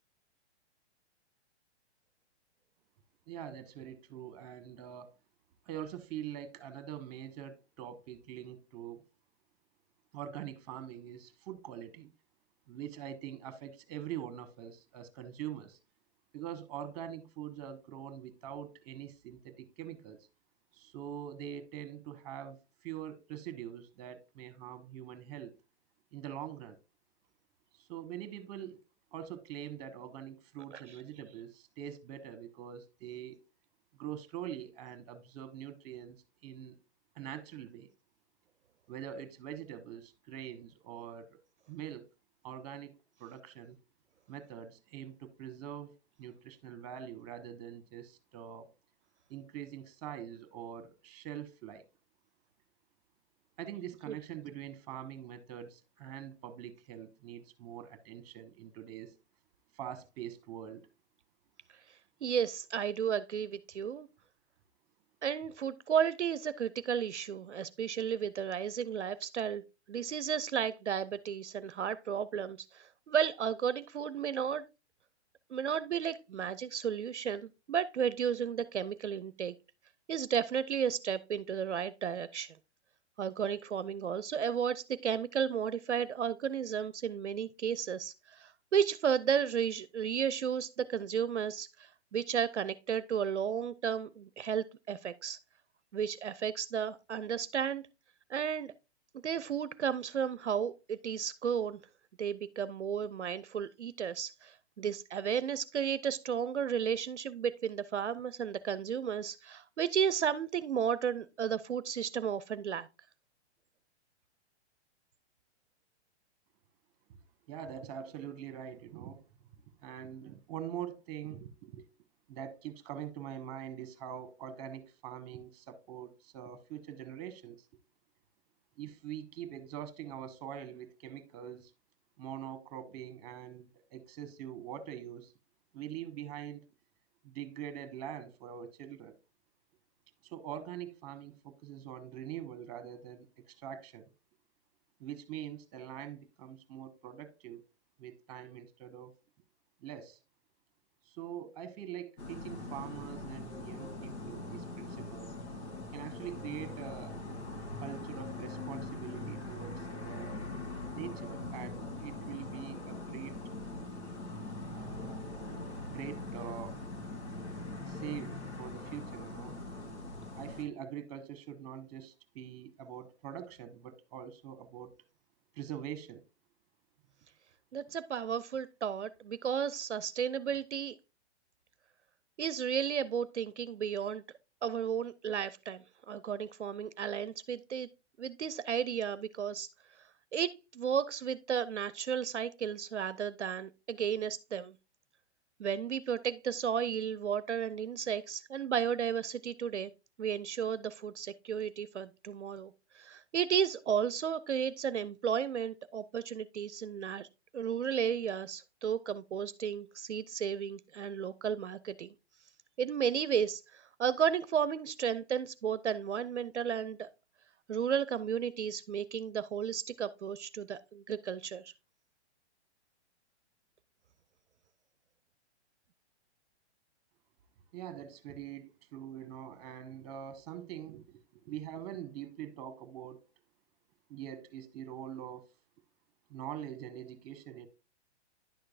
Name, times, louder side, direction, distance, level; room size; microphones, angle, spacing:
voice 1, 3.3-5.1 5.6-9.0 10.1-12.1 12.7-15.8 16.3-20.2 20.7-25.6 26.1-26.8 27.7-28.8 29.1-33.4 34.0-36.2 36.4-36.8 37.1-37.9 38.9-41.3 41.7-42.1 42.4-42.9 43.2-43.7 44.3-45.9 46.2-48.7 49.3-51.8 53.6-59.1 59.7-60.9 117.5-119.2 119.8-121.8 122.3-127.7 128.8-131.7 132.2-135.3 135.7-136.6 137.2-139.2 140.2-144.1 145.0-147.6 148.0-149.1 149.8-150.2 151.0-155.3 155.9-157.2 157.8-160.4 160.9-163.4 164.7-165.2 165.9-166.8 167.9-169.6 170.3-175.0 175.5-176.2 227.7-233.2 234.1-235.5 236.3-237.7, right 10 dB, 35° right, 1.2 m, -44 dB
voice 2, 62.2-64.1 65.2-69.6 69.9-74.6 75.5-79.5 80.1-82.5 83.2-95.4 95.9-97.8 98.3-98.7 99.2-101.8 102.2-112.9 177.7-181.0 182.4-184.2 184.6-187.9 188.2-189.7 190.3-194.7 195.6-199.9 200.2-207.3 207.5-212.1 212.8-217.1 217.7-221.7, right 8 dB, 85° right, 0.6 m, -33 dB
sound 1, 152.2-170.6, left 2 dB, 70° left, 3.0 m, -42 dB
10.5 x 6.4 x 2.4 m
figure-of-eight pair, 120°, 34 cm